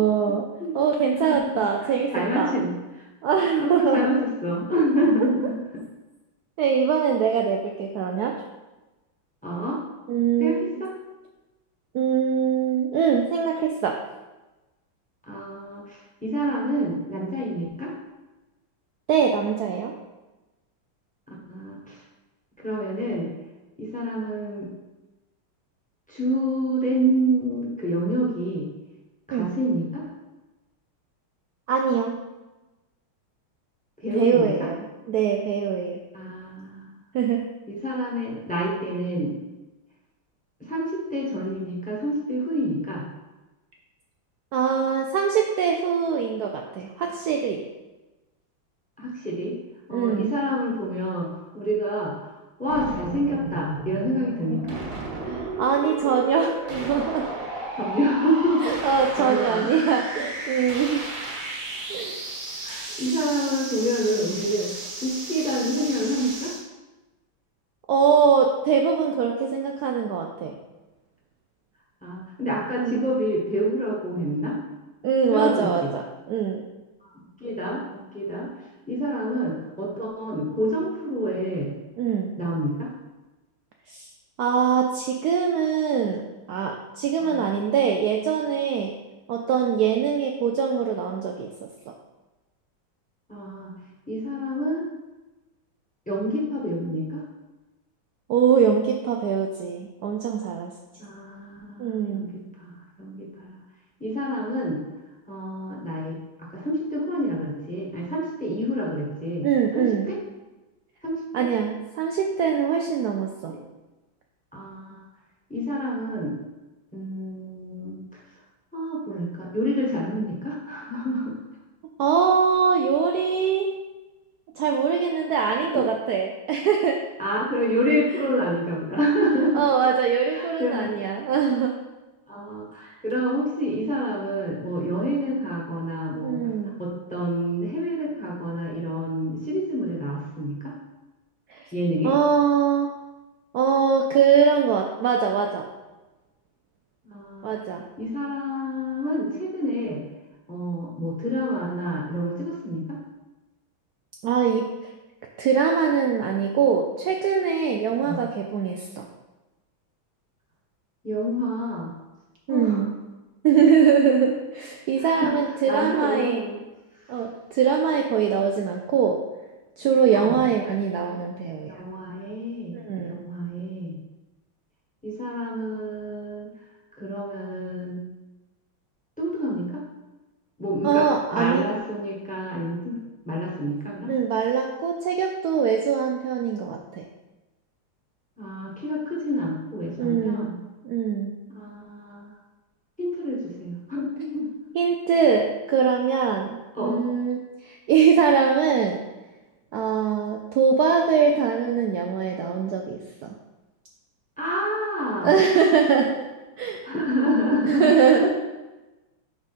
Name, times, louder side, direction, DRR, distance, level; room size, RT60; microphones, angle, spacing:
voice 1, 0.0-0.5 0.7-2.5 3.2-4.1 6.6-8.3 10.1-10.7 11.9-14.0 19.1-19.9 29.3-29.6 31.7-32.2 34.2-36.0 37.1-37.4 44.5-47.6 49.9-50.3 55.2-57.3 58.6-61.0 61.9-62.2 64.2-64.4 67.9-70.6 72.8-73.0 75.0-76.6 82.0-82.3 83.9-84.1 84.4-86.2 86.5-88.9 89.3-91.5 98.3-100.7 101.8-102.3 109.4-110.1 111.3-113.5 122.0-123.7 124.6-127.0 129.5-131.7 132.8-132.9 136.2-136.8 141.5-141.6 142.0-142.9 143.5-145.7 147.4-147.8 154.2-154.7 155.4-159.0 162.5-162.9 163.4-166.4 167.1-169.2 169.8-171.8 172.7-173.2 180.8-181.6 184.1-187.0 190.0-190.5 190.8-191.4 194.7-199.0 199.7-203.3 205.2-206.2 206.6-206.8 207.7-208.3, right 7 dB, 80° right, 2 dB, 0.8 m, -22 dB
voice 2, 1.2-1.6 2.1-2.7 3.6-5.5 9.4-9.8 10.4-10.5 10.8-10.9 15.3-17.9 21.5-22.0 22.6-23.3 23.8-24.7 26.1-28.7 29.3-30.0 34.0-34.5 36.1-36.9 37.8-39.3 40.6-43.0 49.0-49.6 49.9-52.1 52.6-54.8 57.8-58.7 59.2-59.7 60.1-60.2 62.6-64.7 65.0-66.5 72.0-74.6 75.3-75.9 77.4-78.5 78.9-81.7 82.4-82.9 87.2-87.4 93.3-93.7 94.1-94.8 96.1-97.2 101.0-102.7 103.0-103.6 104.0-104.8 105.3-106.2 106.5-109.5 109.7-110.1 111.0-111.5 113.5-113.6 114.5-114.8 115.5-116.4 116.9-118.0 118.7-121.3 125.4-125.8 127.2-129.6 130.3-130.9 132.3-136.4 136.8-140.7 141.7-142.2 147.0-147.5 148.0-150.0 150.5-153.0 158.0-158.2 161.0-161.9 162.5-162.8 163.7-163.8 165.0-165.3 165.7-166.6 170.1-170.4 171.7-174.0 175.0-176.5 177.0-178.0 179.2-179.8 180.6-181.1 181.3-183.0 183.3-184.1 188.4-190.5 191.5-192.3 193.0-194.5 196.7-197.0 204.4-205.3 206.8-208.3, equal, 5° left, -3 dB, 1.1 m, -27 dB
sound 1, 52.7-66.6, right 2 dB, 45° right, 1.5 m, -34 dB
6.1 x 5.1 x 4.2 m, 1.1 s
omnidirectional pair, 2.2 m